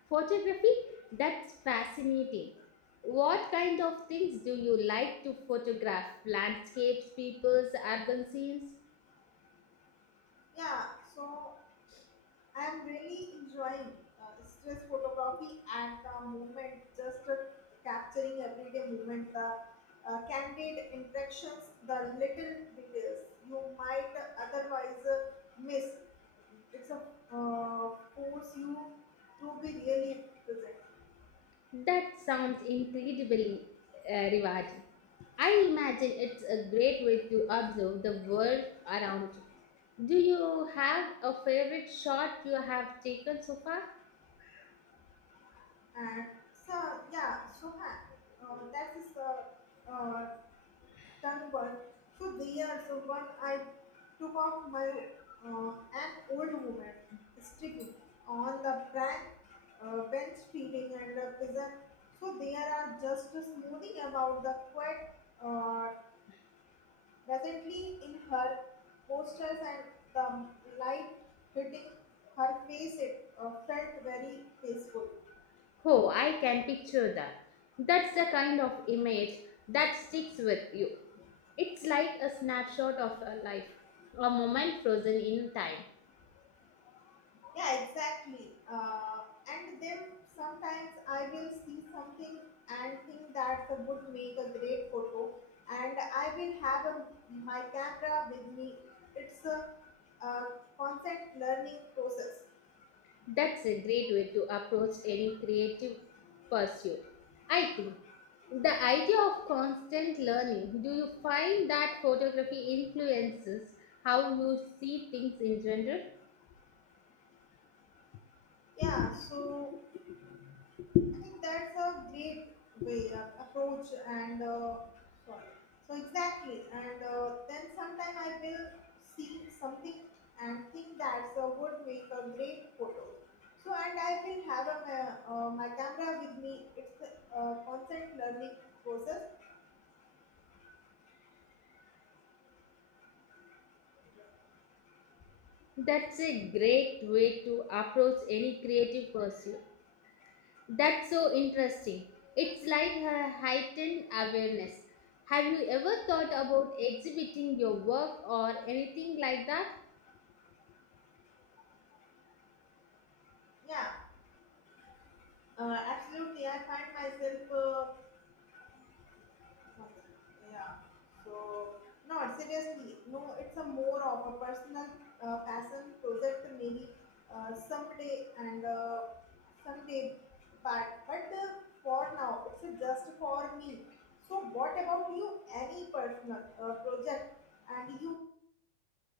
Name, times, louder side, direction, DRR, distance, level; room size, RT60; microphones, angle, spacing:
voice 1, 0.1-2.5 3.0-8.6 11.9-12.0 31.7-33.6 33.9-34.8 35.4-39.4 40.0-43.9 44.4-44.6 48.5-48.7 50.9-51.2 55.0-55.1 75.8-77.3 77.8-79.4 79.7-80.9 81.6-83.7 84.1-85.8 87.4-87.6 103.3-106.0 106.5-107.0 107.5-108.0 108.5-113.6 114.0-116.0 118.8-119.1 120.3-120.4 120.9-121.1 125.4-125.5 145.8-149.6 150.7-152.0 152.4-154.7 155.3-159.7, left 11 dB, 40° left, 8 dB, 0.9 m, -32 dB
voice 2, 10.6-10.9 11.2-11.5 12.5-13.9 14.2-14.3 14.6-16.7 17.0-17.4 17.9-19.5 20.0-21.6 21.9-23.1 23.5-25.2 25.6-25.8 26.9-27.0 27.3-28.9 29.4-30.2 30.6-30.7 45.9-46.3 46.7-48.0 48.4-48.9 49.2-49.4 49.9-50.3 51.2-51.7 52.2-53.6 54.2-55.0 55.4-56.9 57.6-57.9 58.3-59.2 59.8-61.7 62.2-65.0 65.4-65.9 67.3-68.5 69.1-69.8 70.1-71.0 71.6-71.9 72.4-73.1 73.4-75.1 87.5-90.0 90.4-92.4 92.7-95.3 95.7-97.0 97.3-98.7 99.2-99.6 100.2-100.5 100.8-102.3 118.8-119.7 121.4-122.4 122.8-123.2 123.5-124.8 125.3-125.5 125.9-128.7 129.2-129.9 130.4-133.1 133.7-136.6 137.0-138.5 138.9-139.2 163.7-163.9 165.6-167.9 170.5-170.7 171.3-171.7 172.1-174.9 175.2-176.8 177.3-179.0 179.7-180.1 180.6-181.5 181.8-183.8 184.3-187.2 187.7-188.1, left 4 dB, 25° left, 4 dB, 2.2 m, -38 dB
14.0 x 6.5 x 4.2 m, 0.64 s
supercardioid pair, 145°, 30 cm